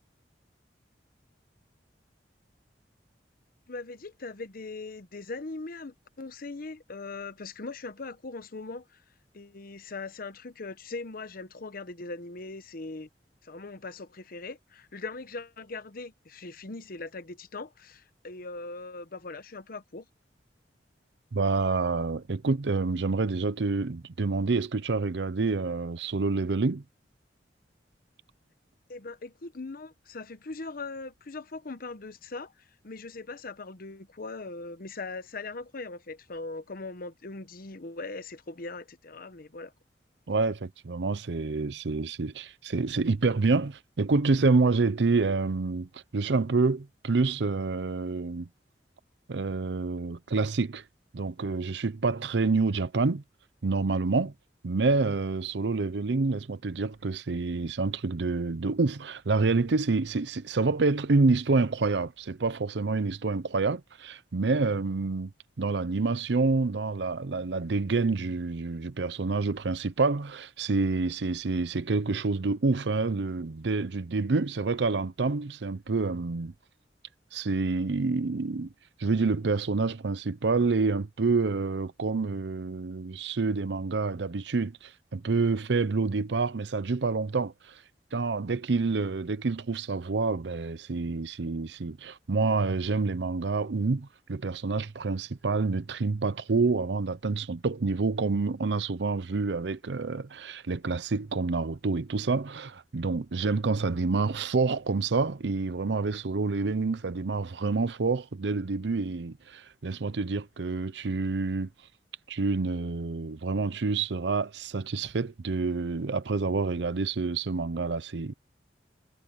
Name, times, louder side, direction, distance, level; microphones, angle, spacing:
voice 1, 3.7-9.0 9.3-13.1 13.4-20.1 28.9-39.7, left 3 dB, 55° left, 0.9 m, -40 dB
voice 2, 21.3-26.8 40.3-48.5 49.3-50.8 51.1-53.2 53.6-54.3 54.6-65.3 65.6-76.5 77.3-78.7 79.0-87.8 88.1-111.7 112.3-118.3, right 3 dB, 75° right, 0.6 m, -28 dB
head